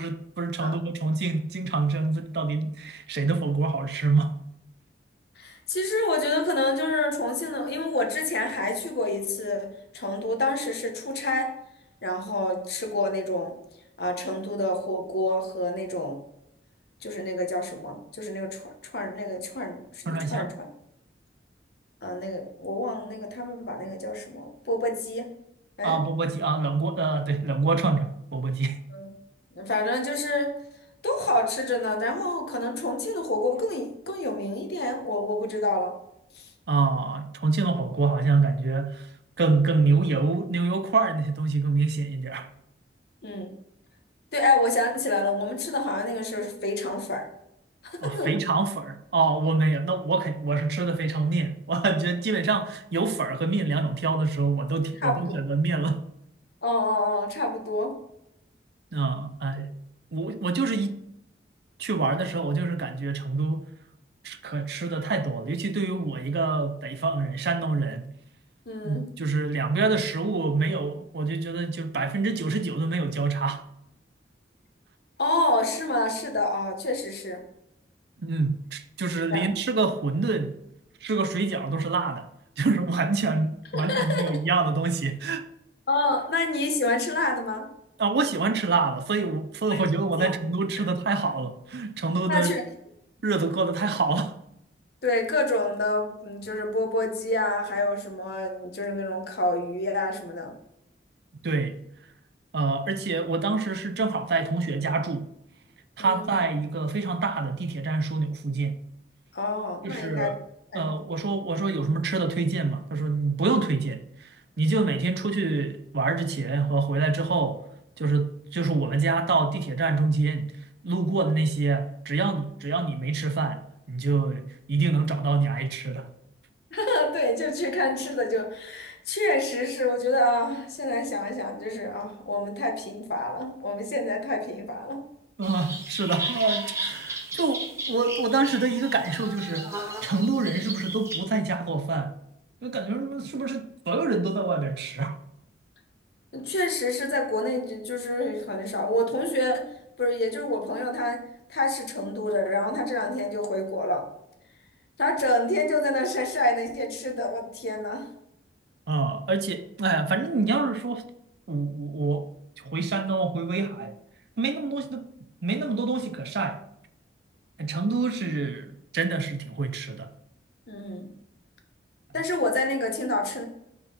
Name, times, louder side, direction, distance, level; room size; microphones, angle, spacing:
voice 1, 0.0-4.4 20.1-20.5 25.8-28.8 36.7-39.1 39.4-42.5 48.0-56.0 58.9-59.7 60.1-61.0 61.8-63.7 64.2-68.1 68.8-73.6 78.2-80.6 81.0-82.3 82.6-85.4 88.0-92.5 93.2-94.3 101.4-101.8 102.5-105.3 106.0-108.8 109.8-110.4 110.7-114.0 114.6-117.6 118.0-120.6 120.8-126.1 135.4-139.7 140.0-142.2 142.6-145.2 158.9-161.1 161.5-162.3 162.6-163.9 164.4-165.0 165.4-166.6 167.6-170.1, right 3 dB, 60° right, 0.5 m, -26 dB
voice 2, 5.4-11.5 12.0-13.5 14.0-16.2 17.0-20.5 22.0-25.3 25.8-26.0 28.9-29.1 29.5-30.5 31.0-35.9 36.4-36.5 43.2-43.5 44.3-47.3 47.8-48.3 55.0-55.4 56.6-57.9 68.7-69.1 75.2-77.4 79.3-79.5 83.7-84.2 85.9-87.7 89.7-89.8 90.2-90.3 92.3-92.6 95.0-100.5 106.0-106.3 109.3-110.3 110.7-110.9 126.7-135.0 146.3-149.6 150.0-151.2 151.5-154.0 155.0-158.1 170.7-171.1 172.1-173.4, left 2 dB, 60° left, 1.1 m, -27 dB
sound 1, 135.4-141.2, right 2 dB, 15° right, 0.7 m, -34 dB
5.6 x 4.5 x 5.3 m
head